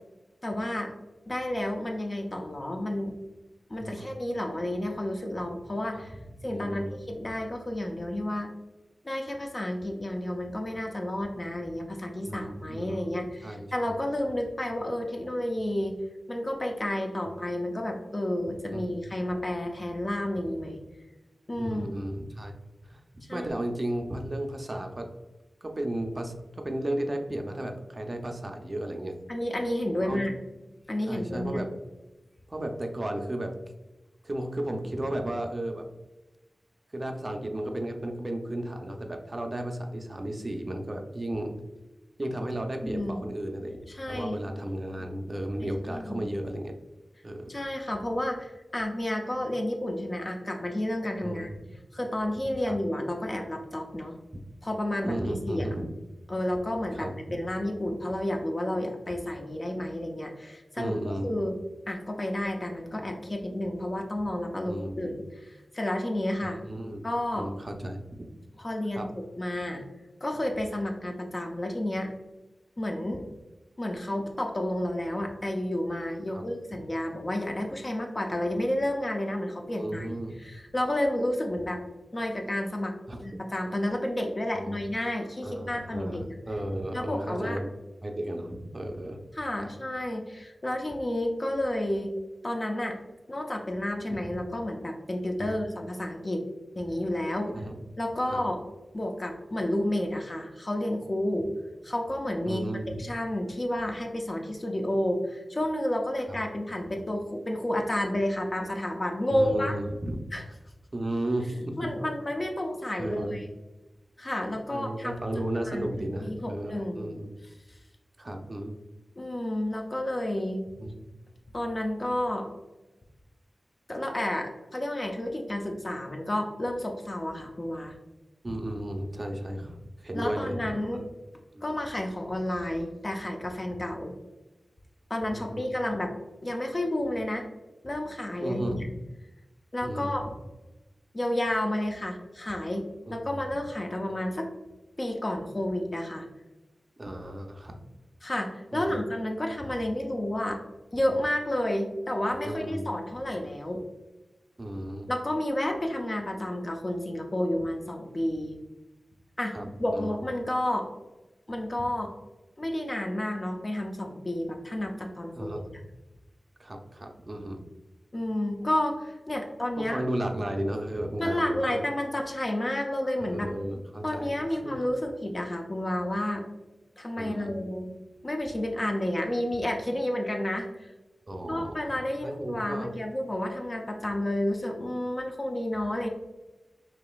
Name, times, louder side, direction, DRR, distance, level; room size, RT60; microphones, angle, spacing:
voice 1, 0.4-0.9 1.3-3.2 3.7-6.2 6.4-8.5 9.0-16.0 16.3-20.8 21.5-22.0 23.3-23.5 29.3-30.3 30.9-31.6 42.8-43.2 43.9-44.4 45.6-46.2 47.5-51.5 51.9-54.2 54.6-55.7 56.3-61.5 61.9-65.2 65.7-66.6 67.0-67.5 68.6-69.8 70.2-72.1 72.8-73.2 73.8-80.1 80.4-81.8 82.1-86.4 86.9-87.6 89.4-92.1 92.4-93.0 93.3-96.5 96.8-97.6 98.0-98.6 98.9-101.5 101.8-102.6 103.0-109.7 110.3-110.4 111.8-113.5 114.2-115.9 116.2-117.1 117.7-117.8 119.2-120.6 121.5-122.6 123.9-127.9 130.1-131.1 131.6-134.2 135.1-136.1 136.4-137.5 137.8-138.9 139.7-140.2 141.1-144.5 145.0-146.3 148.2-150.6 150.9-153.8 155.1-158.6 159.4-159.5 159.8-160.9 161.5-162.1 162.6-165.5 168.1-170.0 171.2-173.5 174.0-176.4 177.0-177.9 178.2-180.9 181.5-186.1, left 1 dB, 35° left, 2 dB, 0.5 m, -31 dB
voice 2, 3.8-4.1 5.9-6.0 6.4-6.9 12.3-13.0 13.4-14.0 18.7-18.9 21.6-22.6 22.8-23.0 23.3-25.1 25.6-29.2 30.0-30.2 31.1-31.7 32.5-33.6 34.2-35.9 36.9-41.5 42.2-43.8 44.1-46.7 47.2-47.5 51.2-51.5 52.7-52.8 55.0-55.9 56.9-57.4 60.8-61.4 64.6-65.1 66.4-67.1 67.3-68.3 68.9-69.1 76.3-76.4 79.7-80.4 83.1-83.2 84.6-84.8 85.4-87.7 88.0-89.2 89.6-89.7 94.1-94.2 95.4-95.6 97.4-97.8 98.3-98.4 102.4-103.0 106.3-106.4 109.3-110.2 110.9-111.9 113.0-113.4 114.7-117.3 118.2-118.8 120.8-121.0 128.4-131.0 131.5-131.6 135.3-135.7 138.4-138.9 139.8-140.2 143.1-143.6 147.0-147.8 148.7-149.0 152.4-152.9 154.6-155.1 159.5-160.1 165.4-165.7 166.6-167.6 169.8-171.9 173.2-174.7 177.2-177.5 181.3-181.9 182.2-182.9, right 1 dB, 35° right, 4 dB, 0.5 m, -34 dB
4.9 x 2.9 x 2.3 m, 1.1 s
wide cardioid pair, 90°, 0 cm